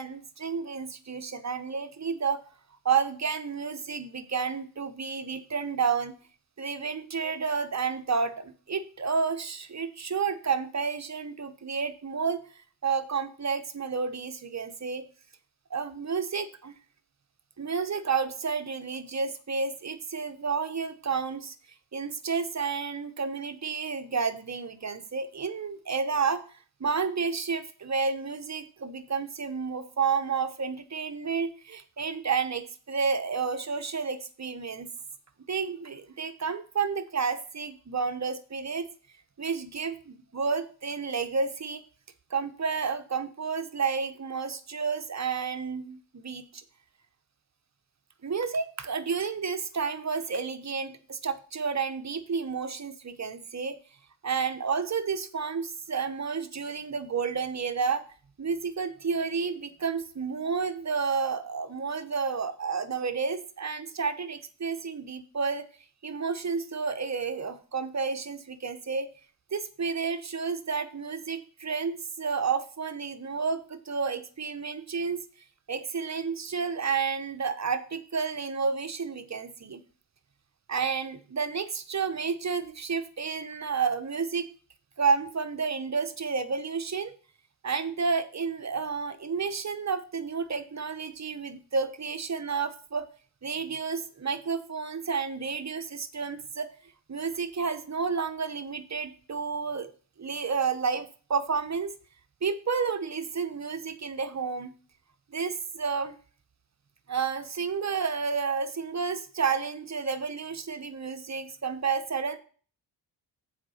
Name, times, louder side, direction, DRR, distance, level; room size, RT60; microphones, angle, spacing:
voice 1, 0.0-2.4 2.8-6.1 6.6-12.4 12.8-15.1 15.7-16.7 17.6-21.6 21.9-26.4 26.8-34.9 35.5-38.9 39.4-41.8 42.3-46.6 48.2-53.8 54.2-58.0 58.4-65.6 66.0-69.1 69.5-75.2 75.7-79.8 80.7-84.5 85.0-87.1 87.6-93.0 93.4-96.7 97.1-99.9 100.2-101.0 101.3-101.9 102.4-104.7 105.3-106.2 107.1-112.4, right 5 dB, 40° right, 9 dB, 1.1 m, -31 dB
7.2 x 5.1 x 7.2 m, 0.40 s
cardioid pair, 65°, 43 cm